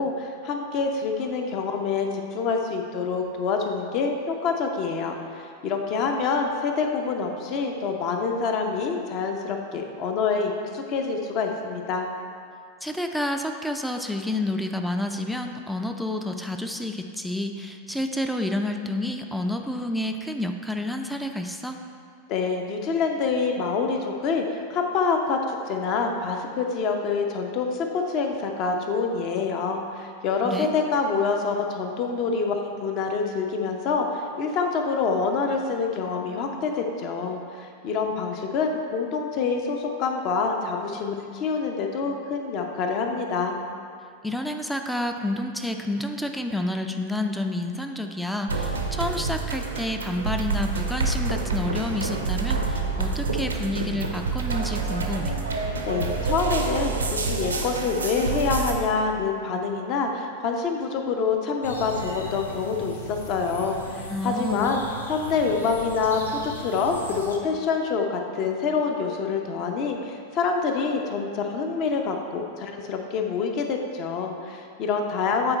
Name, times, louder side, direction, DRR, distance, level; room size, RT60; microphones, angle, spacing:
voice 1, 0.0-12.1 22.3-43.6 55.9-64.8 65.1-75.6, left 4 dB, 40° left, 3 dB, 0.8 m, -26 dB
voice 2, 12.8-21.8 30.4-30.7 44.2-55.4 64.1-64.7, left 1 dB, ahead, 4 dB, 0.4 m, -29 dB
sound 1, 48.5-58.7, right 4 dB, 75° right, 0.7 m, -27 dB
sound 2, 61.6-67.4, left 1 dB, 80° left, 0.8 m, -38 dB
8.8 x 4.4 x 4.2 m, 2.3 s
figure-of-eight pair, 90°, 0 cm